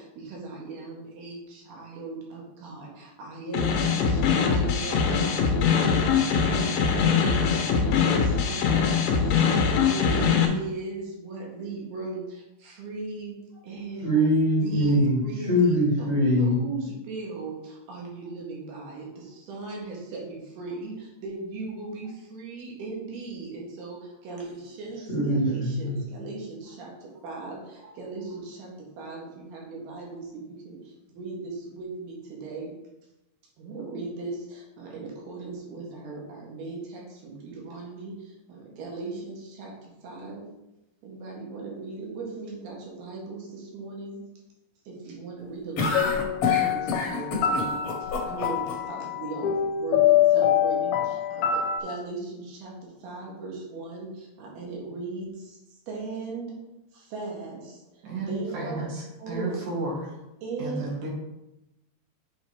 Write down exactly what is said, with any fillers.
because I am a child of God. I am. Is what Libra free and free, free, truly free. So whose bill are you living by? If the Son has set you free, then you will be free indeed. And so Galatians, Galatians, Galatians chapter five, Galatians chapter five. If you have your Bibles and you can read this with me today. I'm going to read this uh, in accordance with our, our main text from Deuteronomy, uh, Galatians chapter five. Anybody want to read it with me? You got your Bibles this morning? If you want to read along, I know uh, we all work and celebrating, uh, but Galatians chapter five, verse one, uh, and it reads, Stand fast, And therefore, fast, therefore, in in the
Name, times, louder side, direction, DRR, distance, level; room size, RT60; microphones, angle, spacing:
voice 1, 0.3-1.4 1.7-2.9 3.2-4.0 4.4-6.0 6.4-6.7 7.1-8.1 8.4-8.8 9.1-9.2 9.5-9.6 9.9-12.2 12.8-13.3 13.7-14.2 14.6-14.9 15.2-15.6 16.0-16.1 16.4-17.6 17.9-19.1 19.5-20.9 21.2-24.0 24.3-26.9 27.2-27.6 28.0-28.7 29.0-30.2 30.7-30.8 31.2-32.7 33.6-34.3 34.8-36.8 37.2-38.1 38.8-39.7 40.0-40.4 41.0-43.4 43.7-44.2 45.1-46.8 47.1-47.9 48.3-49.5 49.8-50.0 50.3-51.0 51.5-52.7 53.0-54.1 54.6-55.3 55.9-56.5 57.1-57.6 58.2-58.8 59.2-59.6 60.4-60.9, right 3 dB, 85° right, -3 dB, 3.8 m, -37 dB
sound 1, 3.5-10.5, left 6 dB, 70° left, 2.5 m, -22 dB
voice 2, 14.0-15.2 15.5-16.6 25.1-26.0, equal, 30° left, -6 dB, 1.3 m, -22 dB
sound 2, 45.8-48.7, left 3 dB, 55° left, 1.8 m, -28 dB
sound 3, 45.9-51.8, left 10 dB, 90° left, 2.6 m, -24 dB
voice 3, 58.0-60.1 60.6-61.1, right 2 dB, 55° right, -2 dB, 2.9 m, -32 dB
7.8 x 4.1 x 4.9 m, 0.95 s
omnidirectional pair, 4.4 m